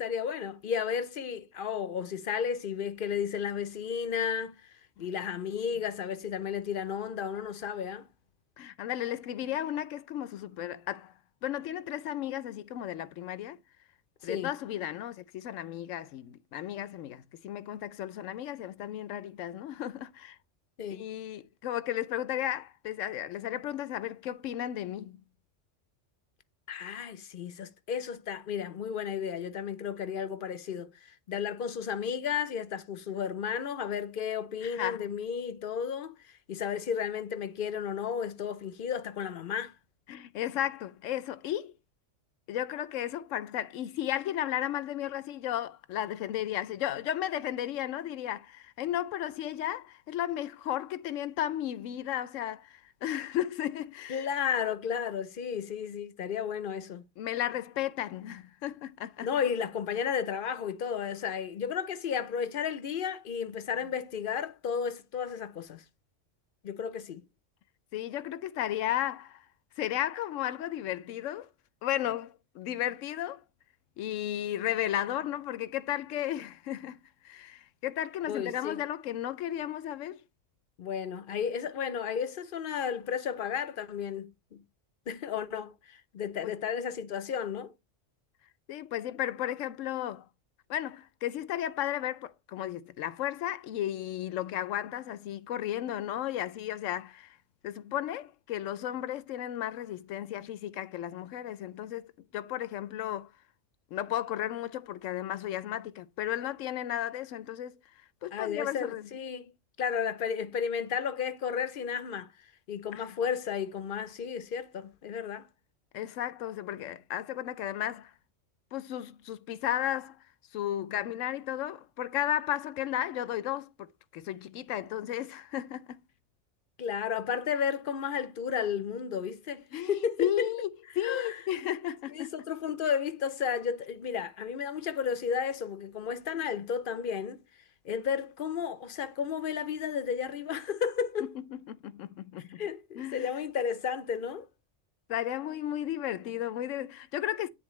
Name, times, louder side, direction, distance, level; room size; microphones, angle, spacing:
voice 1, 0.0-8.1 14.2-14.5 20.8-21.0 26.7-39.7 54.1-57.0 59.2-65.8 66.6-67.2 78.3-78.8 80.8-84.6 85.1-87.7 108.3-109.5 109.8-112.3 112.7-115.5 126.8-130.5 131.0-131.4 132.1-137.4 137.8-141.4 142.6-144.5, left 7 dB, 55° left, 0.7 m, -33 dB
voice 2, 8.6-11.1 11.4-13.6 14.2-20.4 20.9-25.2 34.6-35.1 40.1-41.7 42.5-54.3 57.2-59.3 67.9-69.4 69.8-71.5 71.8-73.4 74.0-77.0 77.2-80.2 86.4-86.5 88.7-90.2 90.7-97.4 97.6-102.1 102.3-103.3 103.9-107.7 108.2-109.1 112.9-113.1 115.9-118.1 118.7-120.2 120.5-126.0 129.7-130.7 131.0-132.3 141.2-142.6 143.0-143.3 145.1-147.5, left 12 dB, 90° left, 1.0 m, -34 dB
9.8 x 3.8 x 3.1 m
omnidirectional pair, 1.3 m